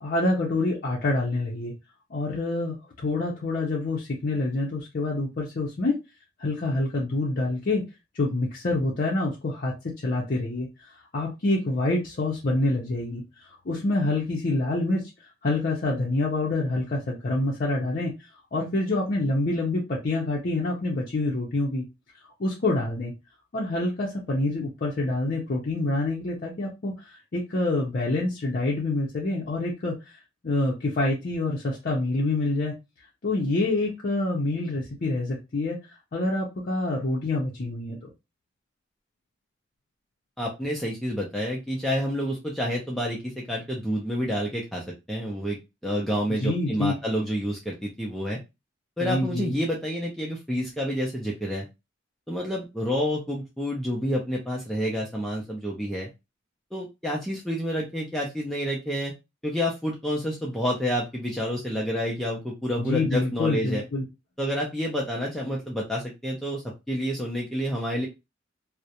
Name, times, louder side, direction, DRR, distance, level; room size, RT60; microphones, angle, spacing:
voice 1, 0.0-1.7 2.1-6.0 6.4-7.8 8.2-9.7 10.0-10.7 11.1-13.2 13.7-15.0 15.4-18.1 18.5-21.8 22.4-23.1 23.5-26.9 27.3-30.0 30.4-32.7 33.2-35.8 36.1-38.0 46.4-46.9 49.0-49.5 62.8-64.0, left 2 dB, 50° left, -4 dB, 0.5 m, -26 dB
voice 2, 40.4-48.4 49.0-51.7 52.3-56.1 56.7-59.1 59.4-63.8 64.4-68.1, equal, ahead, -3 dB, 0.4 m, -29 dB
2.4 x 2.0 x 2.7 m, 0.24 s
head